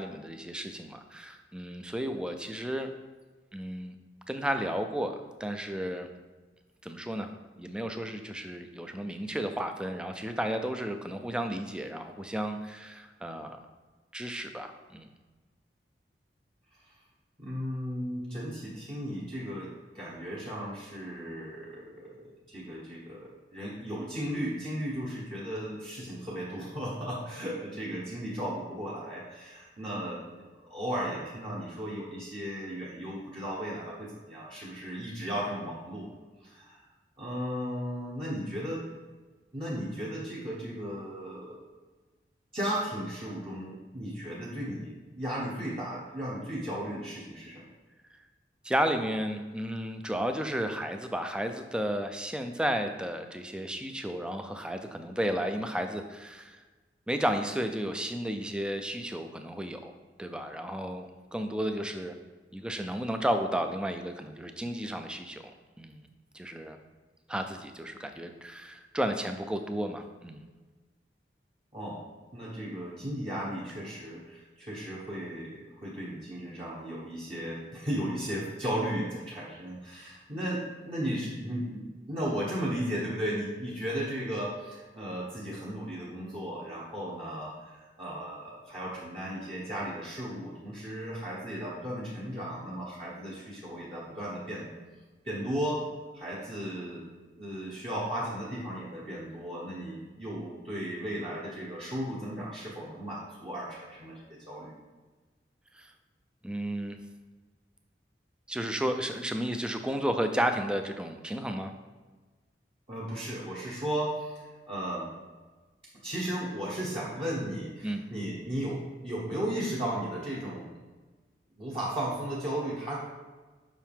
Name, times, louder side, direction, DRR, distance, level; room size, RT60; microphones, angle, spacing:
voice 1, 0.0-2.9 3.5-4.0 4.3-6.1 6.8-7.3 7.6-13.6 14.1-15.1 48.6-56.6 57.1-59.9 60.2-62.2 62.5-65.4 65.8-66.0 66.3-66.8 67.3-70.4 105.7-105.9 106.4-107.0 108.5-111.7 117.8-118.0, equal, 5° right, 6 dB, 0.4 m, -33 dB
voice 2, 17.4-30.4 30.7-36.1 36.4-36.8 37.2-38.8 39.5-41.6 42.5-47.6 71.7-72.0 72.3-94.7 95.2-95.8 96.1-97.1 97.4-104.7 112.9-115.1 116.0-120.7 121.6-123.0, equal, 30° right, -6 dB, 1.0 m, -35 dB
7.5 x 5.6 x 3.5 m, 1.3 s
head